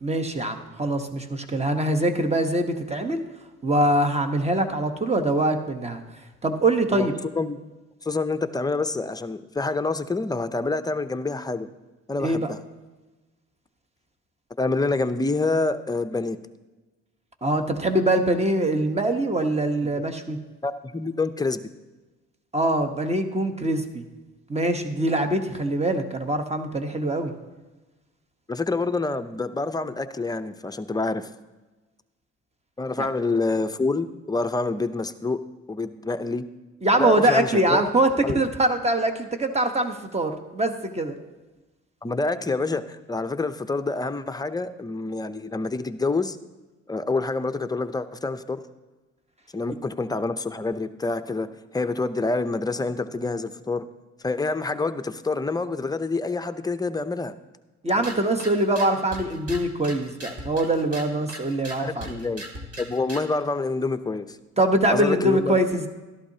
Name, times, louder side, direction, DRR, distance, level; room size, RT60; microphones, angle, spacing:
voice 1, 0.0-3.2 3.6-6.0 6.4-7.1 12.2-12.5 17.4-20.4 22.5-24.0 24.5-27.3 33.0-33.1 36.8-41.2 57.8-62.2 64.6-65.9, right 1 dB, 20° right, 7 dB, 1.1 m, -23 dB
voice 2, 8.0-11.7 12.1-12.6 14.6-16.4 20.6-21.7 28.5-31.3 32.8-35.4 35.7-36.4 37.0-37.8 38.2-38.4 42.0-46.4 46.9-48.6 49.5-51.5 51.7-53.8 54.2-57.3 61.8-62.4 62.8-64.4 64.9-65.6, left 3 dB, 15° left, 9 dB, 0.5 m, -27 dB
sound 1, 57.9-63.4, equal, 50° right, 1.7 m, -40 dB
13.0 x 11.5 x 2.8 m, 1.2 s
cardioid pair, 90°, 30 cm